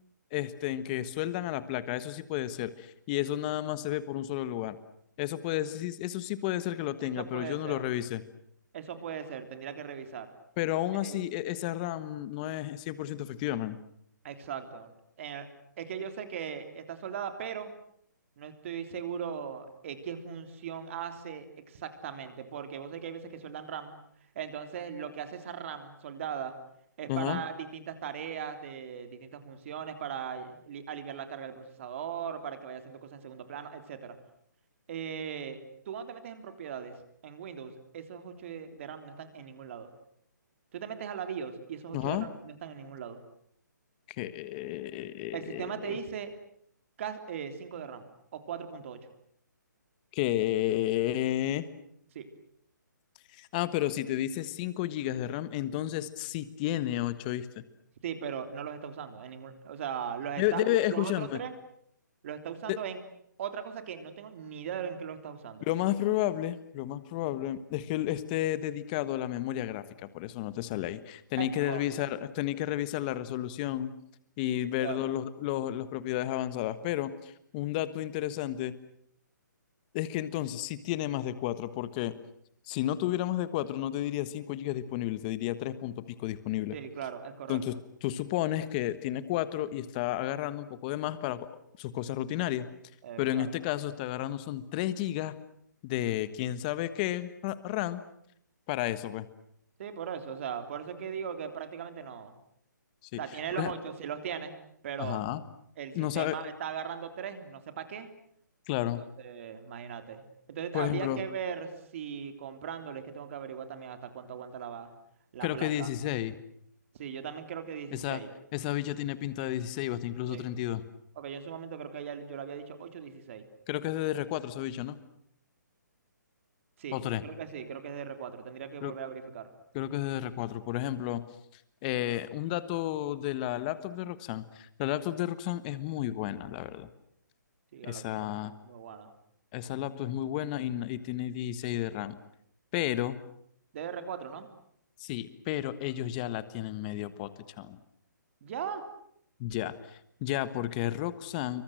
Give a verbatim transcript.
este, en que sueldan a la placa, eso sí puede ser. Y eso nada más se ve por un solo lugar. Eso puede, sí- eso sí puede ser que lo tenga, Eso pero yo puede no lo ser. revisé. Eso puede ser. Tendría que revisar. Pero aún así, Eh, e- esa RAM no es cien por ciento efectiva, man. exacto. Eh, es que yo sé que está soldada, pero no estoy seguro eh, qué función hace exactamente. Porque vos sabés que hay veces que sueldan RAM. Entonces, lo que hace esa RAM soldada es para Ajá. distintas tareas, de distintas funciones, para li- aliviar la carga del procesador, para que vaya haciendo cosas en segundo plano, etcétera. Eh, tú cuando te metes en propiedades, en Windows, esos ocho de de RAM no están en ningún lado. Tú te metes a la BIOS y esos ocho de RAM Ajá. no están en ningún lado. El sistema te Que... dice cas- eh, cinco de RAM o cuatro punto ocho. Que... Sí, Ah, pero si te dice cinco gigas de RAM, entonces sí tiene ocho, ¿viste? sí, pero no los está usando en ningún, o sea, los Debe, está, debe- los otros escúchame. tres los está usando de- en otra cosa que no tengo ni idea de en qué lo está Lo usando. más probable, lo más probable es que él esté dedicado a la memoria gráfica, por eso no te sale ahí. Es Tenéis que probable, revisar, tenéis que revisar la resolución y ver dale. los, los, las propiedades avanzadas. Pero un dato interesante es que entonces sí tiene más de cuatro, porque si no tuviera más de cuatro no te diría cinco gigas disponibles, te diría tres punto pico disponibles. Sí, claro, es Entonces correcto. tú supones que tiene cuatro y está agarrando un poco de más para sus cosas rutinarias. Pero en este Exacto. caso está agarrando son tres gigas de quién sabe qué ra- RAM para eso, pues. Sí, por eso, o sea, por eso es que digo que prácticamente no. O Sí. sea, tiene Por los ej- ocho, sí los tiene, pero Ajá. el No sabe, sistema está agarrando tres, no sé para qué. claro. Entonces, imagínate. Entonces, Por habría que ejemplo, ver si comprándoles, que tengo que averiguar también hasta cuánto aguanta la, la creo que placa. dieciséis. Sí, yo también creo que dieciséis. Esa, esa bicha tiene pinta de dieciséis o hasta incluso Sí. treinta y dos. Ok, yo en su momento creo que ya yo le había dicho ocho o dieciséis. Creo que es de D D R cuatro esa bicha, ¿no? O Sí, tres. creo que sí, creo que es de R cuatro. Tendría que volver a Creo, verificar. creo que es de D D R cuatro. Por ejemplo, eh, un dato de la laptop de Roxanne. La laptop de Roxanne es muy buena, la verdad. Sí, la laptop es muy Esa, buena. esa laptop es muy buena y, y tiene dieciséis de RAM. Pero, De R cuatro, ¿no? sí, pero ellos ya la tienen medio pote, chamo. ¿Ya? Ya, ya, porque Roxanne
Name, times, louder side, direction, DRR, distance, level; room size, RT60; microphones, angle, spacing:
voice 1, 0.3-4.8 5.2-8.2 10.6-13.8 27.1-27.4 41.9-42.3 44.1-46.0 50.1-51.7 53.3-57.6 60.4-61.4 62.7-62.8 65.6-73.9 74.4-78.7 79.9-82.1 82.7-86.8 87.5-87.8 88.0-91.5 91.8-92.7 93.2-95.3 95.8-98.0 98.7-99.3 103.1-103.2 103.5-103.7 105.0-105.4 105.9-106.4 108.7-109.0 110.7-111.2 115.4-116.4 117.9-118.2 118.5-120.8 123.7-125.0 126.9-127.2 128.8-128.9 129.7-131.2 131.8-136.9 137.8-138.5 139.5-142.2 142.7-143.2 145.0-147.3 147.6-147.8 149.4-151.6, left 13 dB, 25° left, 14 dB, 1.4 m, -32 dB
voice 2, 7.0-7.8 8.7-10.3 11.0-11.2 14.2-15.4 15.8-17.7 18.4-23.9 24.3-26.5 27.0-34.2 34.9-35.6 35.8-36.9 37.2-39.9 40.7-43.2 45.3-46.3 47.0-49.0 52.1-52.3 58.0-61.5 62.2-63.0 63.4-65.6 71.4-72.0 74.8-75.0 86.7-87.6 93.0-93.5 99.8-102.3 103.2-104.5 104.8-105.2 105.8-108.1 109.0-114.9 115.3-115.9 117.0-118.3 120.3-120.5 121.2-123.4 126.8-127.0 127.2-129.5 134.9-135.0 137.7-139.1 143.7-144.5 148.4-148.8, right 7 dB, 40° right, 9 dB, 3.4 m, -39 dB
27.0 x 24.5 x 7.7 m, 0.69 s
hypercardioid pair, 155°, 10 cm